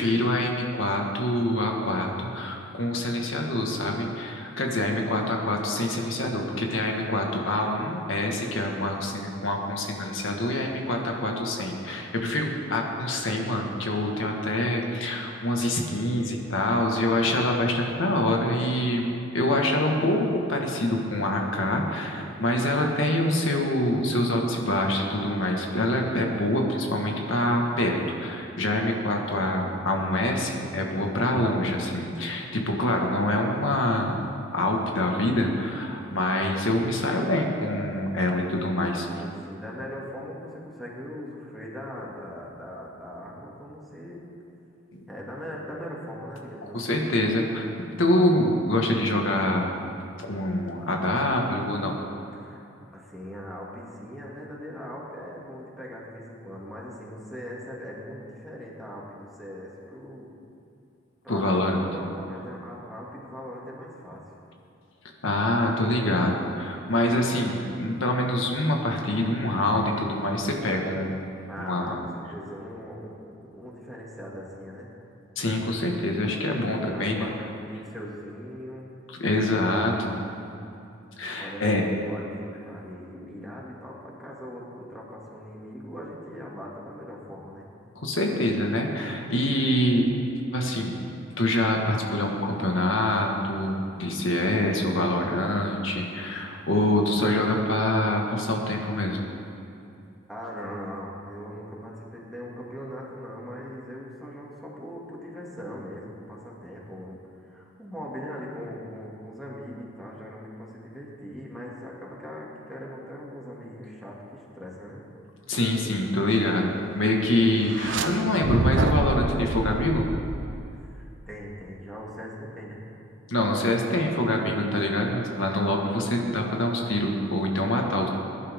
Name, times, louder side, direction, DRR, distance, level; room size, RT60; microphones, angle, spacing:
voice 1, 0.0-34.3 34.5-39.1 44.9-45.1 46.6-47.7 48.0-49.8 50.2-51.9 61.3-61.8 65.2-71.2 71.6-72.0 75.3-77.3 79.1-80.2 81.2-81.8 87.9-90.1 90.5-91.0 91.4-99.2 115.5-120.1 123.3-128.1, left 1 dB, 80° left, 1 dB, 1.6 m, -25 dB
voice 2, 39.1-44.2 45.1-47.0 52.3-52.6 52.9-60.3 61.2-64.2 71.5-74.9 76.9-78.9 81.4-87.7 100.3-115.0 120.8-122.9, equal, ahead, -5 dB, 2.3 m, -40 dB
sound 1, 117.6-118.1 118.4-121.0, right 2 dB, 70° right, 0.9 m, -26 dB
20.5 x 11.0 x 3.7 m, 2.7 s
head